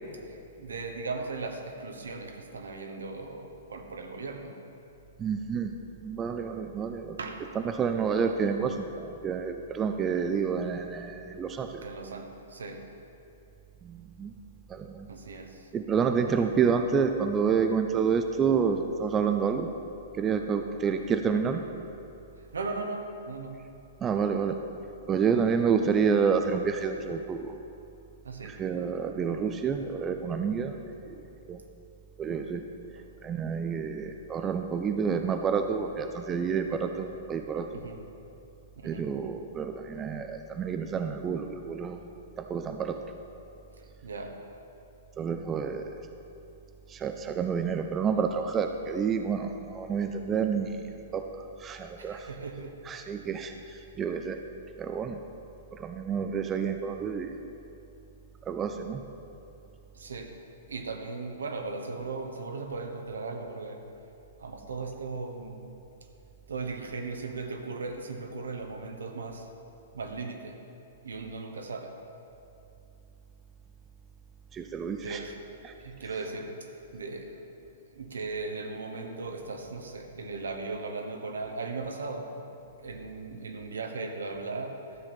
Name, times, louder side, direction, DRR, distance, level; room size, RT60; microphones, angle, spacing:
voice 1, 0.1-4.6 7.2-7.4 11.8-12.9 15.1-15.7 22.5-23.7 28.2-28.6 32.3-32.4 33.0-33.1 33.8-33.9 37.7-38.0 38.8-39.1 44.0-44.4 52.0-52.8 59.9-60.3 60.7-63.8 64.4-65.6 66.5-69.5 69.9-70.6 71.0-71.9 75.0-75.3 75.8-77.4 77.9-82.4 82.8-85.0, right 3 dB, 75° right, 4 dB, 1.1 m, -37 dB
voice 2, 5.2-5.8 6.0-11.9 13.8-14.3 14.7-15.1 15.7-19.7 20.2-21.6 24.0-24.6 25.1-27.5 28.4-30.8 31.1-31.2 31.5-31.6 32.2-32.7 33.2-37.8 38.8-42.0 42.4-43.0 45.2-46.0 46.9-50.8 51.1-52.3 52.8-54.4 54.8-55.2 55.7-57.4 58.5-59.0 74.5-75.3 75.6-75.7 76.0-76.3, right 6 dB, 20° right, 6 dB, 0.5 m, -29 dB
13.0 x 7.4 x 4.4 m, 2.8 s
figure-of-eight pair, 115°, 0 cm